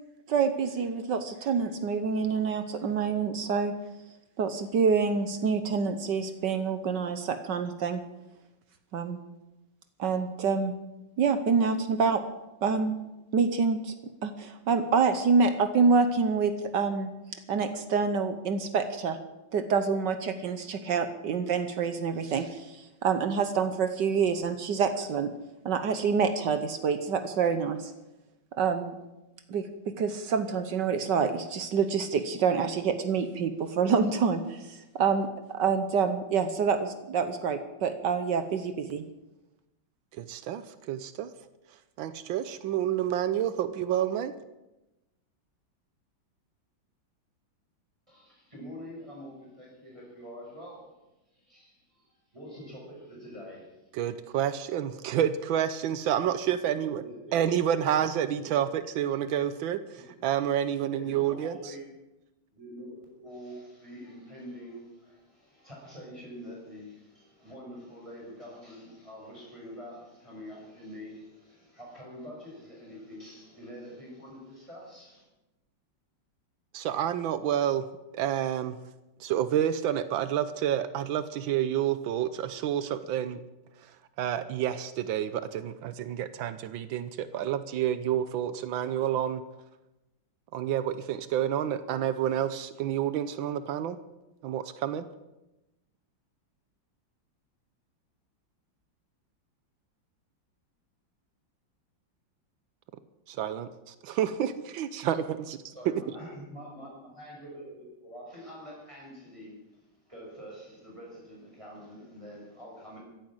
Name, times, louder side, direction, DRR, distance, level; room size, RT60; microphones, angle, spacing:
voice 1, 0.3-3.7 4.4-8.0 8.9-9.2 10.0-10.7 11.2-12.2 12.6-13.0 13.3-13.9 14.2-17.1 17.5-19.2 19.5-25.3 25.6-27.9 28.5-28.9 29.5-39.0, right 5 dB, 70° right, 10 dB, 1.6 m, -27 dB
voice 2, 40.1-41.3 42.0-44.3 53.9-57.0 57.3-61.7 76.7-77.8 78.1-78.8 79.2-83.4 83.9-89.4 90.5-94.0 94.4-95.1 103.3-105.7, right 10 dB, 85° right, 13 dB, 1.5 m, -29 dB
voice 3, 48.1-50.9 51.3-53.8 57.0-57.7 58.3-58.7 60.0-60.2 60.8-61.9 62.5-75.2 105.7-113.0, equal, 15° right, -3 dB, 6.2 m, -45 dB
15.0 x 10.5 x 8.9 m, 1.0 s
omnidirectional pair, 2.1 m